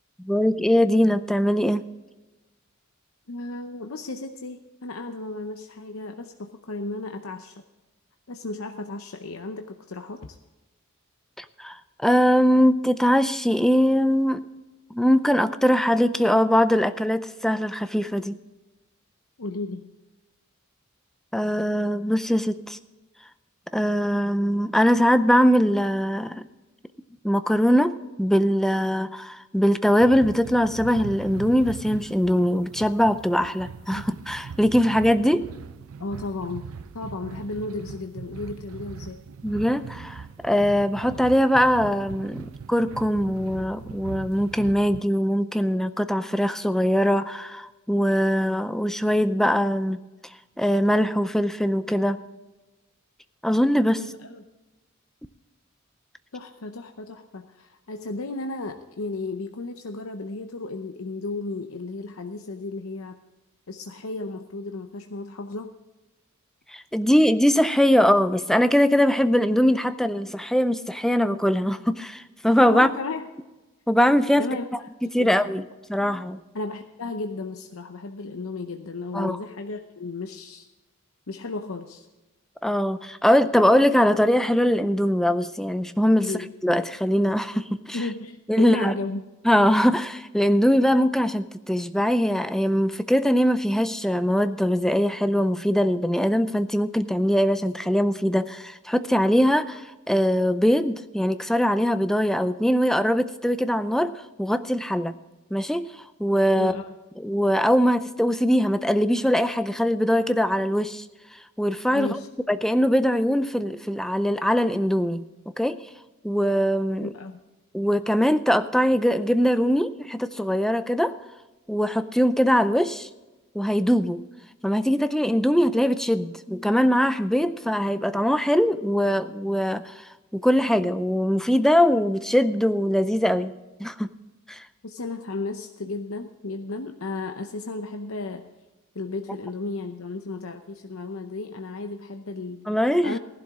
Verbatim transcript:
أخبارك إيه يا دينا بتعملي إيه؟ آه، بصي يا ستي، انا قاعده ما بعملش حاجه، بس بفكر ان انا اتعشى. بس مش عارفه اتعشى ايه. عندك اقتراحات؟ أم تتعشي إيه؟ ممكن أقترح عليكي اه بعض الأكلات السهلة الخفيفة دي. قولي لي. أه بصي يا ستي. أم أنا ساعات بعمل آه، مكرونة بال آه، بالتوابل بتطلع شبه الاندومي، بس هي مش اندومي وبتشبع وبتبقى أحلى. ليكي في الحاجات دي؟ اه طبعا. طبعا بحب النودلز جدا. قولي لي بتعمليها ازاي؟ بجد. أه بحط عليها بقى كركم و- وممكن ماجي وممكن قطع فراخ صغيرة و- وشوية بقى أه ملح وفلفل وكده، أظن بس. تحفه تحفه تحفه. هتصدقي ان انا يعني بيكون نفسي اجرب اللي هي طرق الاندومي اللي هي الحديثه دي، اللي هي الصحيه، المفروض اللي ما فيهاش مواد حافظه. دي دي صحية اه، بس أنا كده كده بحب الأندومي، حتى الصحية مش صحية أنا باكلها. اه فبعمل كمان. وبعمل فيها تمام. افتكاسات كتيرة قوي بصراحة. انا بحبها جدا الصراحه، بحب الاندومي جدا، اه ودي حاجه مش مش حلوه خالص. اه أقول طب أقولك على طريقة حلوة للأندومي بقى. بصي يعني مش مهم قولي الصحة لي. دلوقتي، خلينا خلينا على ال- جنب. اه الاندومي بقى ممكن عشان تشبعي، هي هي من فكرتها ان هي ما فيهاش مواد غذائيه حلوه مفيده للبني ادم، فانت ممكن تعمليها ايه بقى عشان تخليها مفيده. تحطي عليها آه، بيض، يعني كسري عليها بيضايه او اتنين وهي قربت تستوي كده على النار، وغطي الحله. ماشي. و... حلو قوي. و... او ما تست... وسيبيها، ما تقلبيش ولا اي حاجه، خلي البيضايه كده على الوش، وارفعي الغطا ماشي. يبقى كأنه بيض عيون في ال... في ال... على على الاندومي. اوكي. و... حلو قوي. وكمان تقطعي ج- جبنة رومي حتت صغيرة كده، وحطيهم كده على الوش وهيدوبوا. فلما هتيجي تاكلي الاندومي هتلاقيها بتشد، وكمان معاها بيض فهيبقى طعمها حلو و... و... وكل حاجة ومفيدة وبتشد ولذيذة قوي. بصي انا اتحمست جدا جدا. آه، اساسا بحب البيض في الاندومي، يعني لو انت ما تعرفيش المعلومه دي، انا عادي بحب ال... والله. اه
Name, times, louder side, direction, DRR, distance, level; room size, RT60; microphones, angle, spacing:
voice 1, 0.2-1.8 11.4-14.4 14.9-18.3 21.3-22.8 23.7-26.4 27.2-35.4 39.4-50.0 50.6-52.2 53.4-54.0 66.7-72.9 73.9-74.5 75.1-75.6 75.9-76.4 79.1-79.4 82.6-86.3 86.6-88.0 88.5-88.9 89.4-104.1 104.4-105.2 105.5-105.9 106.2-106.7 107.2-111.0 111.6-112.1 112.5-115.3 115.6-115.8 116.2-117.1 117.7-121.1 121.7-123.1 123.5-124.2 124.6-129.9 130.3-133.5 133.8-134.1 134.5-134.6 142.7-143.2, equal, ahead, 11 dB, 0.5 m, -21 dB
voice 2, 3.3-7.6 8.3-10.4 19.4-19.9 33.9-34.0 36.0-36.7 36.9-39.2 42.4-42.6 54.0-54.5 56.3-63.2 63.7-65.7 72.7-73.2 74.3-74.9 75.2-75.6 76.0-76.3 76.5-80.7 81.3-82.1 86.2-86.5 87.9-89.3 106.5-106.9 111.9-112.3 117.0-117.4 134.8-138.5 138.9-142.6 143.0-143.2, left 3 dB, 75° left, 6 dB, 0.7 m, -34 dB
sound 1, 30.0-45.0, right 6 dB, 80° right, 0.4 m, -40 dB
16.0 x 11.5 x 3.6 m, 1.1 s
head